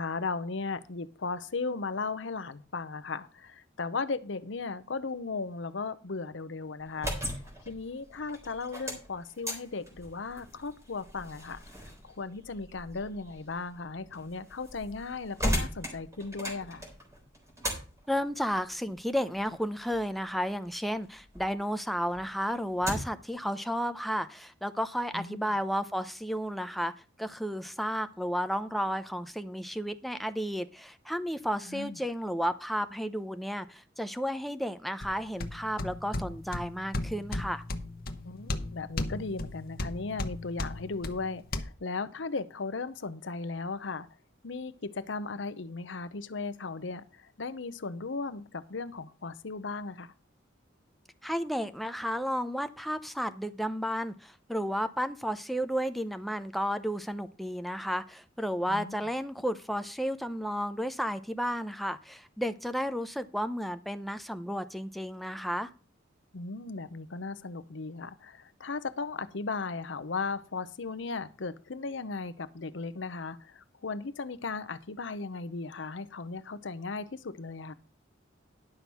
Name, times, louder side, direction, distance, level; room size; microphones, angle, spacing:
voice 1, 0.0-7.1 7.7-11.6 12.0-16.8 25.1-25.5 31.7-32.0 38.2-44.1 44.4-50.1 58.7-59.0 66.3-77.7, left 4 dB, 70° left, 0.8 m, -36 dB
sound 1, 6.8-21.5 21.9-23.3, equal, 15° right, 3.7 m, -39 dB
voice 2, 18.1-26.9 27.2-37.6 51.2-65.7, equal, ahead, 0.6 m, -32 dB
sound 2, 35.0-41.6, left 2 dB, 50° left, 1.0 m, -36 dB
11.0 x 6.2 x 5.5 m
head